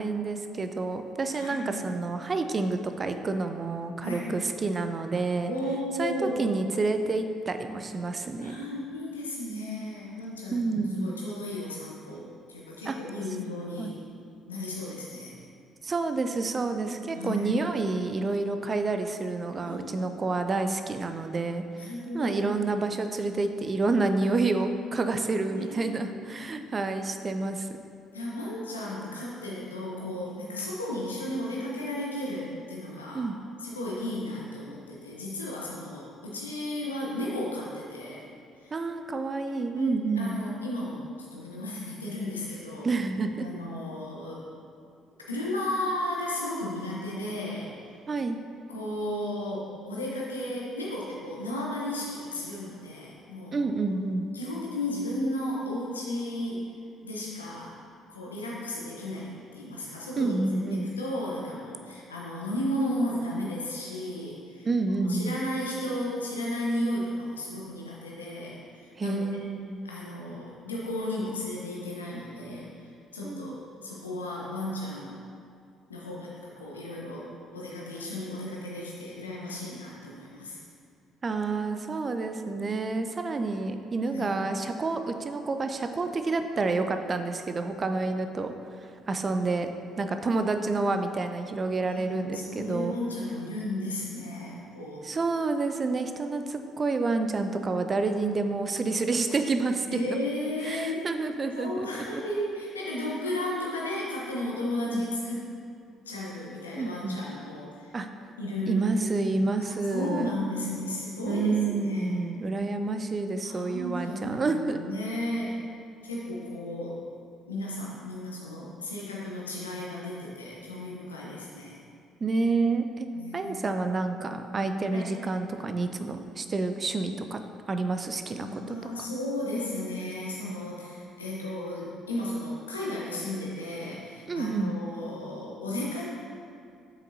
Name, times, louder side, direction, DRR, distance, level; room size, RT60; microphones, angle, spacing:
voice 1, 0.0-5.5 6.0-8.6 10.5-11.2 12.9-13.0 13.8-13.9 15.8-27.7 33.1-33.4 38.7-40.4 42.8-43.5 48.1-48.4 53.5-54.3 60.2-60.9 64.6-65.4 69.0-69.8 73.2-73.6 81.2-89.7 90.0-93.0 95.0-100.0 100.6-102.2 104.9-105.0 106.8-107.2 107.9-108.1 108.7-110.3 111.3-114.9 122.2-123.1 123.3-127.4 127.7-128.8 134.3-134.7, right 3 dB, 35° right, 7 dB, 0.4 m, -29 dB
voice 2, 1.3-1.9 4.0-4.3 5.5-6.6 8.3-13.9 14.5-15.3 17.1-17.6 19.6-20.1 21.8-22.4 25.4-25.9 26.4-26.5 28.1-33.2 33.6-38.2 38.6-38.7 39.8-42.9 43.3-44.4 45.3-47.7 48.7-53.6 54.3-56.6 57.0-57.7 58.1-60.6 61.0-69.2 69.8-72.7 73.1-75.1 75.9-80.6 84.1-84.4 90.4-90.6 91.9-95.1 99.9-101.0 101.5-105.5 106.1-107.9 108.4-108.9 109.2-112.2 113.4-115.5 116.0-117.0 117.5-121.8 123.1-123.5 124.9-125.1 128.4-136.1, left 1 dB, 80° left, -4 dB, 0.9 m, -34 dB
7.7 x 5.9 x 2.8 m, 2.4 s
figure-of-eight pair, 50°, 0 cm